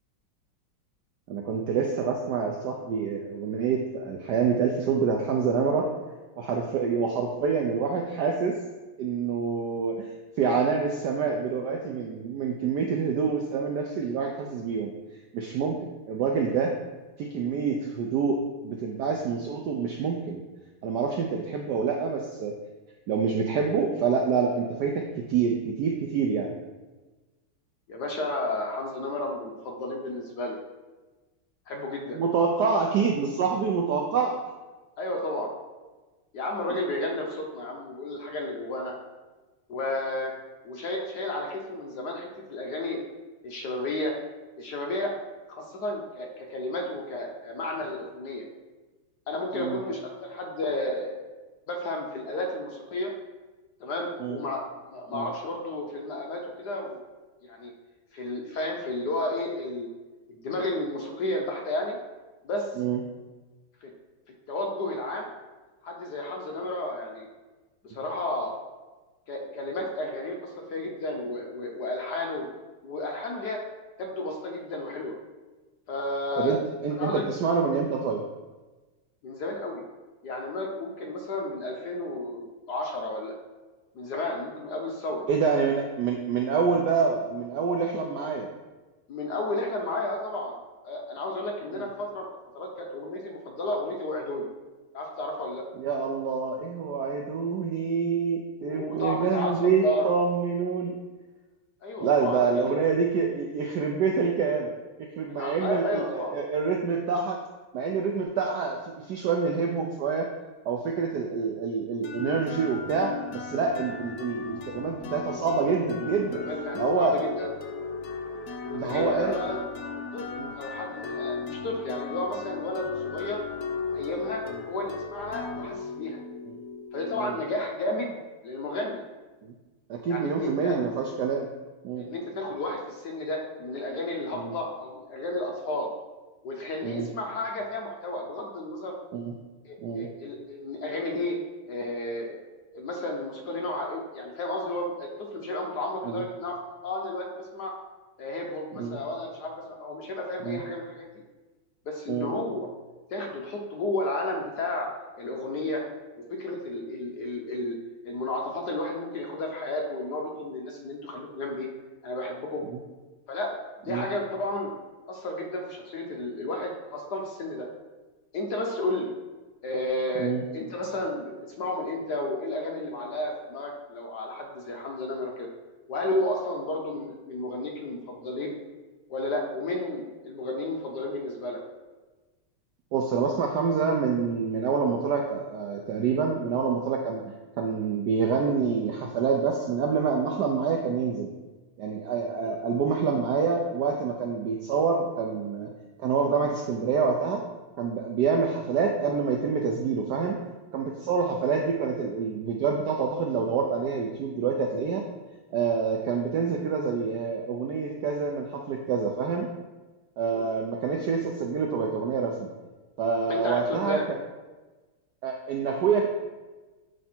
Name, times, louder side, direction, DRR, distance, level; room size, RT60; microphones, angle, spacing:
voice 1, 1.3-5.9 6.4-8.6 9.0-14.9 15.3-15.8 16.1-16.7 17.2-20.4 20.8-22.6 23.1-26.6 32.1-34.4 49.5-49.8 54.2-54.4 55.1-55.3 62.8-63.0 76.4-78.2 85.3-88.5 91.7-91.9 95.8-101.0 102.0-107.4 107.7-110.3 110.6-116.4 116.7-117.2 118.7-119.5 120.4-120.5 125.6-125.7 126.5-126.6 127.1-127.4 129.4-129.5 129.9-131.5 131.8-132.1 134.3-134.5 136.8-137.1 139.1-139.3 139.8-140.1 146.0-146.2 148.8-149.0 150.4-150.6 152.1-152.3 163.9-164.1 170.2-170.4 182.9-187.2 187.6-191.3 191.8-195.7 196.0-197.4 197.8-200.4 200.7-205.0 205.5-209.5 210.2-212.5 213.0-214.0 215.2-216.1, right 5 dB, 75° right, 2 dB, 0.9 m, -27 dB
voice 2, 27.9-30.6 31.7-32.2 35.0-35.5 36.3-38.9 39.7-40.3 40.6-43.0 43.4-44.1 44.6-45.1 45.5-48.5 49.3-51.2 51.7-53.1 53.8-54.6 54.9-57.0 57.4-57.7 58.1-59.9 60.3-62.0 62.4-62.7 63.8-63.9 64.5-65.3 65.8-67.3 67.8-68.6 69.3-72.5 72.8-73.6 74.0-75.1 75.9-76.6 77.0-77.2 79.2-79.8 80.2-83.3 83.9-85.3 89.1-90.6 90.8-94.5 94.9-95.7 98.6-100.1 101.8-102.7 105.3-106.3 116.3-117.5 118.6-119.6 120.1-120.3 120.5-123.4 123.9-126.2 126.9-128.1 128.4-129.0 130.1-130.8 132.0-135.9 136.4-138.9 139.6-141.4 141.7-142.4 142.7-146.6 146.8-147.7 148.2-151.2 151.9-152.7 153.1-154.9 155.2-155.8 156.3-157.7 158.0-161.7 162.0-162.6 163.3-163.6 163.8-164.7 165.1-167.7 168.3-169.1 169.6-175.5 175.9-178.6 179.1-181.6 192.4-192.6 210.3-210.5 213.2-214.1, left 1 dB, 65° left, 1 dB, 1.1 m, -32 dB
sound 1, 112.0-127.7, left 5 dB, 85° left, 0.7 m, -36 dB
9.1 x 3.3 x 4.4 m, 1.2 s
omnidirectional pair, 2.4 m